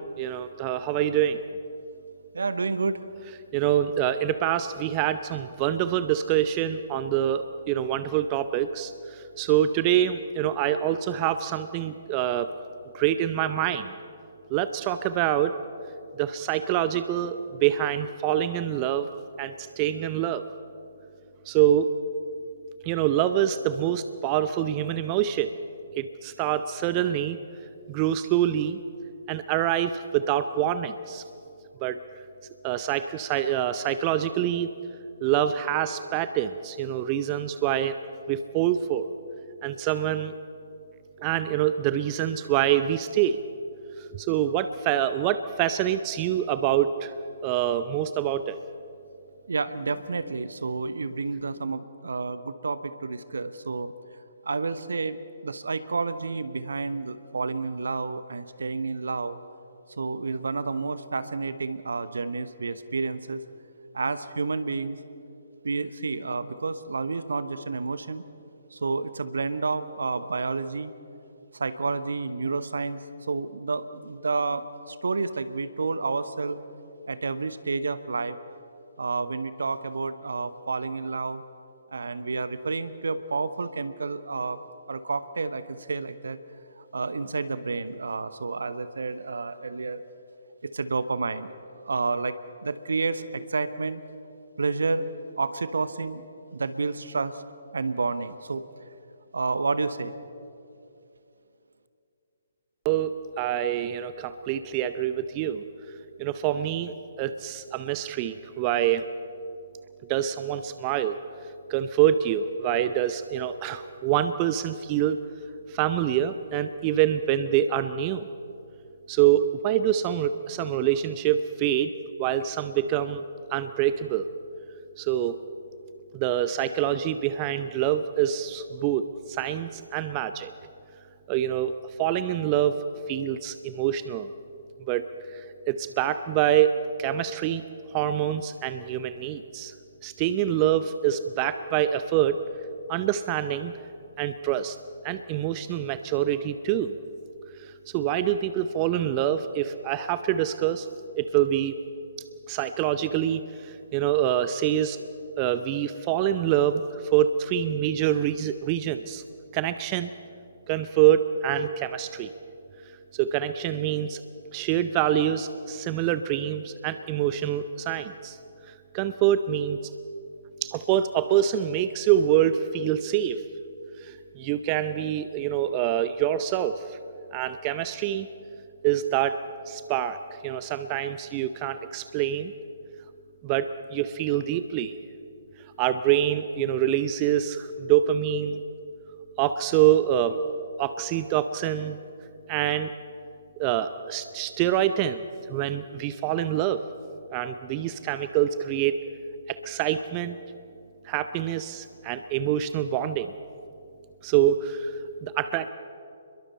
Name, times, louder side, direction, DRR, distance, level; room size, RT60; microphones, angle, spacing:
voice 1, 0.2-1.4 3.5-12.5 12.9-13.9 14.5-15.5 16.2-19.1 19.4-20.5 21.5-21.9 22.9-25.5 26.0-27.4 27.9-28.8 29.3-31.2 31.8-32.0 32.6-34.7 35.2-38.0 38.3-39.1 39.6-40.3 41.2-43.4 44.0-47.1 47.4-48.6 102.8-103.1 103.4-105.6 106.2-109.1 110.1-111.2 111.7-115.2 115.7-118.3 119.1-121.9 122.2-123.2 123.5-124.3 125.0-125.4 126.1-130.5 131.3-132.8 133.1-134.3 134.9-135.1 135.3-137.6 137.9-139.7 140.0-142.4 142.9-143.7 144.2-144.8 145.0-146.9 147.6-150.9 151.2-151.8 152.5-155.0 155.4-156.8 157.1-159.2 159.5-160.1 160.7-162.3 163.1-164.2 164.5-168.4 168.7-169.8 170.6-173.4 174.0-177.0 177.3-178.3 178.8-182.5 183.4-184.9 185.8-188.6 189.4-190.4 190.8-192.0 192.5-192.9 193.6-195.2 195.5-196.8 197.3-199.0 199.5-200.4 201.0-203.3 204.2-205.7, right 11 dB, 25° right, 11 dB, 0.6 m, -25 dB
voice 2, 2.3-3.0 49.5-53.9 54.5-59.4 60.0-63.4 63.9-65.0 65.6-68.2 68.7-70.9 71.6-73.0 73.3-76.6 77.1-78.4 79.0-81.4 81.9-84.6 84.9-86.4 86.8-90.0 90.6-91.5 91.8-92.3 92.6-94.0 94.6-95.1 95.4-96.2 96.5-97.4 97.7-98.6 99.3-100.1, right 4 dB, 65° right, 13 dB, 1.0 m, -30 dB
29.5 x 22.0 x 4.3 m, 2.7 s
figure-of-eight pair, 130°, 0 cm